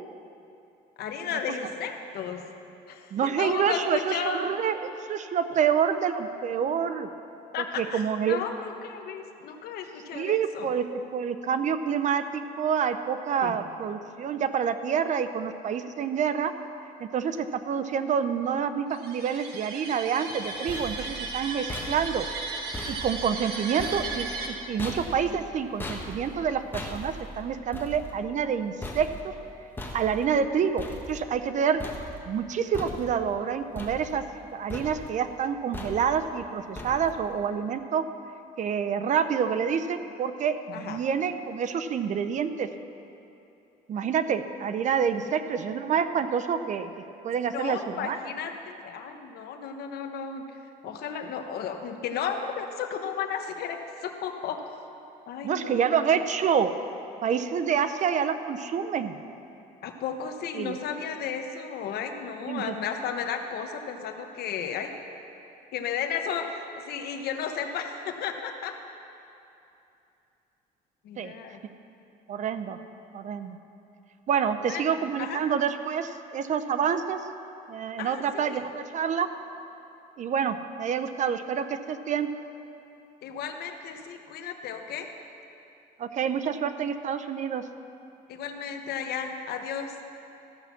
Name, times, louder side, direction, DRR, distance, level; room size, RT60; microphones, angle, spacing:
voice 1, 1.0-2.4 2.9-4.7 5.6-5.7 7.5-10.7 13.4-13.6 40.7-41.0 45.2-45.3 47.5-50.6 50.8-54.6 55.3-56.2 59.8-65.0 65.7-68.7 71.0-71.6 74.7-75.4 78.0-78.6 83.2-85.1 88.3-90.0, left 7 dB, 70° left, 5 dB, 1.0 m, -34 dB
voice 2, 3.1-7.1 7.8-8.4 10.1-16.5 17.0-22.3 22.9-29.3 29.9-31.8 32.3-34.2 34.5-38.0 38.6-42.7 43.9-46.9 47.2-48.2 55.4-56.7 57.2-59.2 60.6-60.8 62.5-62.7 71.2-71.3 72.3-72.8 73.1-73.6 74.3-77.2 77.7-79.3 80.2-82.3 86.0-87.6, right 7 dB, 45° right, 10 dB, 0.6 m, -27 dB
sound 1, 18.9-24.5, right 4 dB, 70° right, 1.5 m, -36 dB
sound 2, 20.3-31.5 31.8-32.4 32.7-33.4 33.8-34.4 34.7-35.2 35.7-36.3 36.8-37.3, left 1 dB, 10° left, 1.4 m, -40 dB
14.0 x 5.8 x 7.0 m, 2.8 s
cardioid pair, 110°, 17 cm